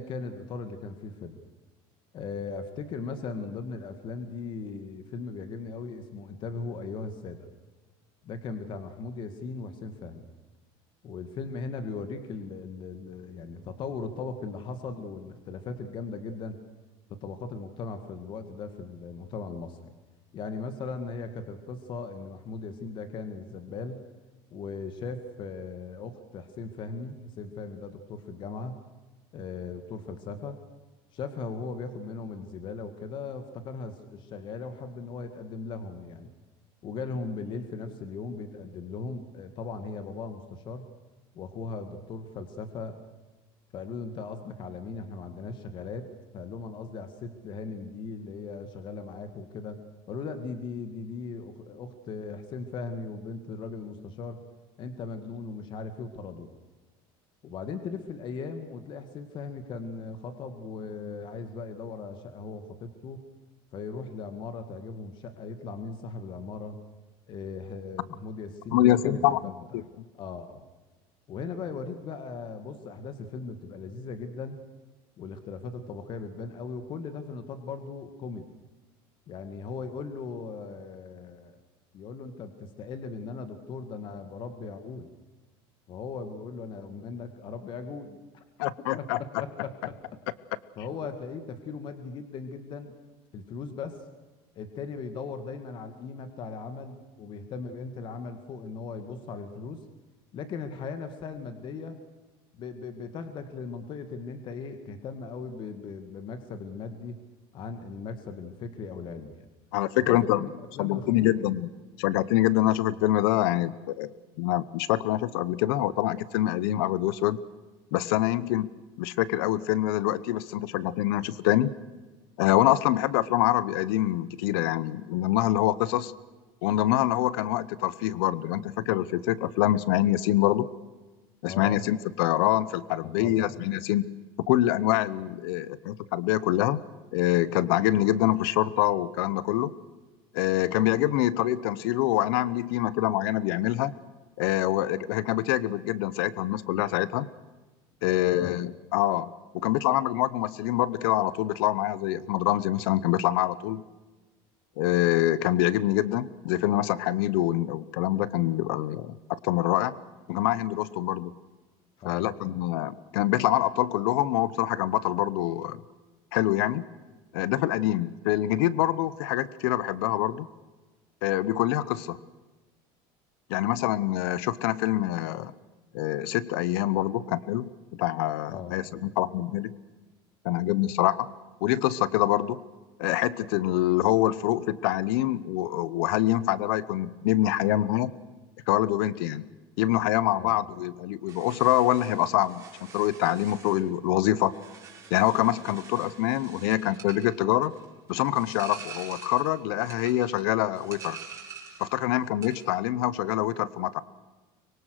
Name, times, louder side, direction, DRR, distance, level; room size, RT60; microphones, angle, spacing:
voice 1, 0.0-1.4 2.1-7.5 8.2-10.3 11.0-16.6 17.2-19.9 20.3-24.0 24.5-28.8 29.3-30.6 31.1-36.3 36.8-40.8 41.3-43.0 43.7-46.1 46.3-49.8 50.1-54.4 54.8-56.5 57.4-63.2 63.7-66.8 67.3-69.8 70.1-70.6 71.3-74.6 75.2-78.5 79.3-81.6 81.9-85.1 85.9-88.4 88.9-90.0 90.8-92.9 93.3-94.0 94.5-99.8 100.3-102.0 102.5-107.2 107.5-109.3 110.0-110.5 110.8-111.5 131.4-131.8 133.0-133.5 148.0-148.6 162.0-162.3 178.5-178.8 190.4-190.5, left 4 dB, 40° left, 8 dB, 2.0 m, -38 dB
voice 2, 68.7-69.4 69.7-69.8 88.6-89.2 109.7-110.5 110.8-111.7 112.0-114.1 114.4-117.4 117.9-118.7 119.0-121.7 122.4-126.1 126.6-130.7 131.4-134.1 134.5-136.8 137.1-139.7 140.3-143.9 144.4-147.3 148.0-153.8 154.8-159.2 159.4-159.9 160.3-161.3 162.0-165.8 166.3-166.8 167.3-170.5 171.2-172.2 173.5-175.5 175.9-179.7 180.4-181.3 181.6-182.6 183.0-188.1 188.7-189.5 189.8-192.6 192.9-194.5 195.1-197.7 198.1-201.2 201.8-204.0, left 15 dB, 90° left, 18 dB, 0.9 m, -25 dB
sound 1, 191.3-202.0 202.2-202.7, right 6 dB, 25° right, 6.0 m, -46 dB
24.5 x 23.0 x 6.6 m, 1.2 s
cardioid pair, 145°, 12 cm